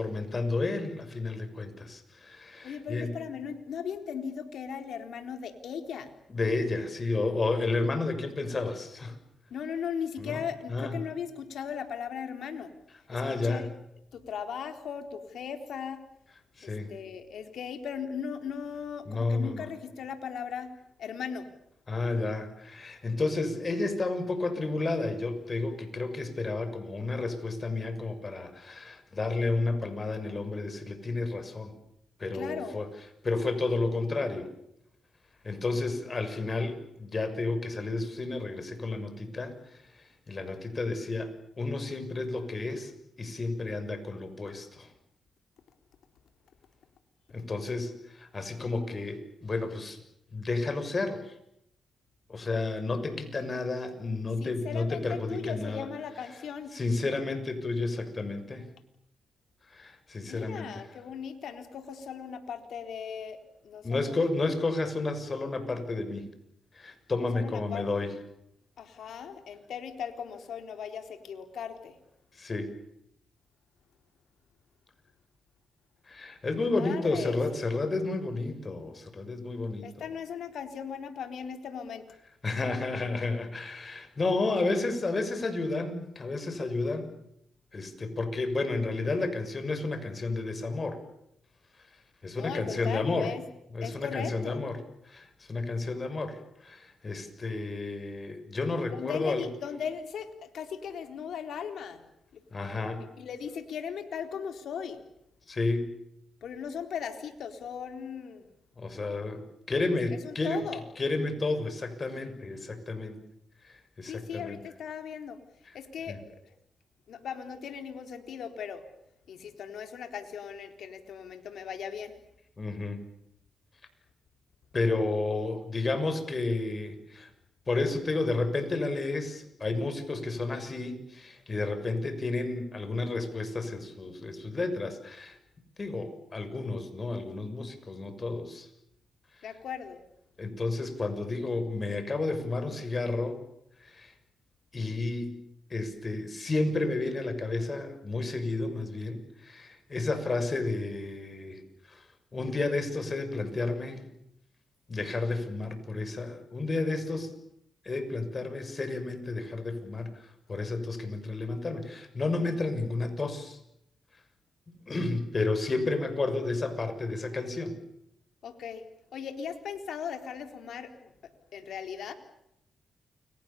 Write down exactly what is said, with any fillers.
atormentando él, a final de cuentas. Oye, pero eh, espérame, no, no había entendido que era el hermano de ella. De ella, sí, o, o el hermano de quién pensabas. No, no, no, ni siquiera, no. creo ah. que no había escuchado la palabra hermano. Ah, Escuché ya. Tu trabajo, tu jefa, sí. este, es gay, pero no, no, como no, que no, nunca no. registré la palabra hermano. Ah, ya. Entonces, ella estaba un poco atribulada y yo te digo que creo que esperaba como una respuesta mía como para darle una palmada en el hombro y decirle, tienes razón, pero, claro. fue, pero fue todo lo contrario. Entonces, al final, ya te digo que salí de su cine, regresé con la notita y la notita decía, uno siempre es lo que es y siempre anda con lo opuesto. Entonces, así como que, bueno, pues déjalo ser. O sea, no te quita nada, no te, no te perjudica tuyo, nada. Se llama la canción. Sinceramente tuyo, exactamente. Sinceramente. Mira, qué bonita, no escojo solo una parte de... No, no, esco, no escojas una, solo una parte de mí. Tómame como me doy. Ajá, entero y tal como soy, no vayas a equivocarte. Sí. Es muy bonito, Madre. Serrat, Serrat es muy bonito, Serrat es muy bonito. Esta no es una canción buena para mí en este momento. No, a veces, a veces ayudan, a veces ayudan, este, porque, bueno, en realidad la canción no es una canción de desamor, es una no, canción total, de amor, es, es, es una correcto. canción de amor, es una canción de amor. Este, yo no donde recuerdo... Él, al... Donde él se, casi que desnuda el alma. Ajá. Y le dice, quiéreme tal como soy. Sí. Porque no son pedacitos, son... O sea, quiéreme, quiéreme, todo. quiéreme todo, exactamente, exactamente, exactamente. Sí, sí, ahorita estaba viendo. Es que, no, vamos, no tiene ningún sentido, pero, insisto, no es una canción en que en este momento me vaya bien. Uh-huh. Pero, digamos que, por eso te digo, de repente la lees, hay músicos que son así, y de repente tienen algunas respuestas en sus, en sus letras. Digo, algunos, ¿no? Algunos músicos, no todos. De acuerdo. Entonces, cuando digo, me acabo de fumar un cigarro y este, siempre me viene a la cabeza, muy seguido más bien, esa frase de un día de estos he de plantearme dejar de fumar por esa... Un día de estos he de plantearme seriamente dejar de fumar por esa tos que me entra al levantarme. No, no me entra ninguna tos. Pero siempre me acuerdo de esa parte de esa canción. Ok. Oye, ¿y has pensado dejar de fumar en realidad?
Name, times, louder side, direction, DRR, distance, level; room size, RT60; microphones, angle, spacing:
voice 1, 0.0-3.1 6.3-9.2 10.2-10.4 10.7-11.0 13.1-13.7 16.6-16.9 19.1-19.6 21.9-31.7 32.2-32.9 33.2-34.5 35.4-44.9 47.3-50.0 50.3-51.4 52.3-55.9 56.7-58.7 59.7-60.8 63.8-66.3 66.7-68.1 72.3-72.7 76.1-79.9 82.4-87.1 87.7-91.0 92.2-93.3 93.7-94.8 95.1-99.5 102.5-103.0 105.5-105.9 108.8-110.6 111.0-113.2 113.6-114.6 116.1-116.2 122.6-123.0 124.7-127.3 127.7-135.4 135.8-138.7 140.4-143.4 143.8-144.1 144.7-145.3 145.7-151.6 151.9-152.1 152.3-154.1 154.9-157.3 157.8-163.6 164.9-167.8, left 3 dB, 40° left, 9 dB, 6.6 m, -31 dB
voice 2, 2.6-6.1 9.5-12.7 13.1-13.7 14.1-16.0 16.6-20.7 21.0-21.5 32.3-32.8 54.4-56.8 60.3-63.4 63.6-64.2 64.5-64.6 67.2-67.9 68.8-72.0 76.7-77.4 79.8-82.1 92.4-93.4 93.8-94.6 98.9-102.0 102.3-102.4 103.2-105.0 106.4-108.5 110.2-110.8 114.1-115.4 115.7-116.2 117.1-118.8 119.3-122.2 139.4-140.0 168.4-168.8 169.1-172.1, left 7 dB, 80° left, 6 dB, 3.9 m, -38 dB
29.5 x 25.0 x 7.2 m, 0.79 s
cardioid pair, 75°, 0 cm